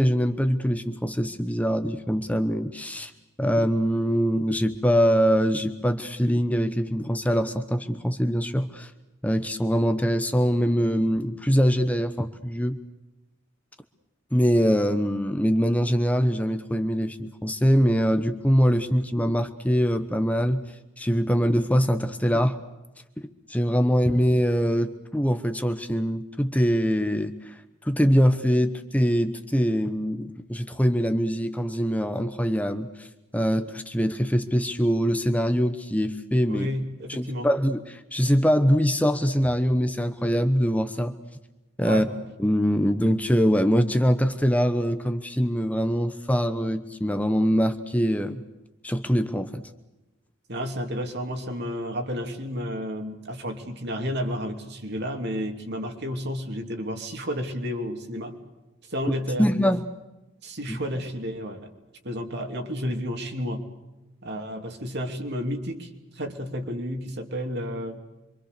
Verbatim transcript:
Je n'aime pas du tout les films français, c'est bizarre à dire comme ça, mais hem, j'ai pas j'ai pas de feeling avec les films français. Alors certains films français, bien sûr, heu, qui sont vraiment intéressants, même, hem, plus âgés d'ailleurs, enfin plus vieux. Mais, hem, mais de manière générale, j'ai jamais trop aimé les films français. Mais, heu, du coup, moi, le film qui m'a marqué, heu, pas mal, que j'ai vu pas mal de fois, c'est Interstellar. J'ai vraiment aimé, heu, tout en fait sur le film. Tout est tout est bien fait, tout est tout est, mmh j'ai trop aimé la musique, Hans Zimmer, incroyable. Heu, tout ce qui va être effets spéciaux, le scénario qui est fait, mais Oui, je ne sais pas effectivement. d'où je sais pas d'où il sort ce scénario, mais c'est incroyable de voir ça. Heu, Ouais. mmh, donc heu, ouais, moi je dirais Interstellar, heu, comme film vraiment phare, heu, qui m'a vraiment marqué, heu, sur tous les points en fait. Ah, c'est intéressant. Moi, ça me rappelle un film euh, enfin, qui, qui n'a rien à voir avec ce sujet-là, mais qui m'a marqué au sens où j'ai été le voir six fois d'affilée au cinéma. C'était en Au Angleterre. cinéma? Six fois d'affilée, ouais. Je plaisante pas. Et en plus, je l'ai vu en chinois. Euh, parce que c'est un film mythique, très très très connu, qui s'appelle euh,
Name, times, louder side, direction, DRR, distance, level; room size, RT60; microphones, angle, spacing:
voice 1, 0.0-3.1 3.4-8.9 9.2-12.8 14.3-20.6 21.0-22.6 23.5-27.6 27.8-33.1 33.3-36.7 37.1-41.1 41.8-42.0 42.4-48.4 48.8-49.6 59.4-59.9 60.7-60.8, equal, 5° left, 8 dB, 1.0 m, -23 dB
voice 2, 36.5-37.5 41.8-42.1 50.5-58.4 58.9-59.5 60.4-61.7 62.0-63.7 64.2-65.9 66.1-68.0, equal, 55° right, 4 dB, 2.9 m, -31 dB
26.5 x 24.5 x 6.7 m, 1.0 s
head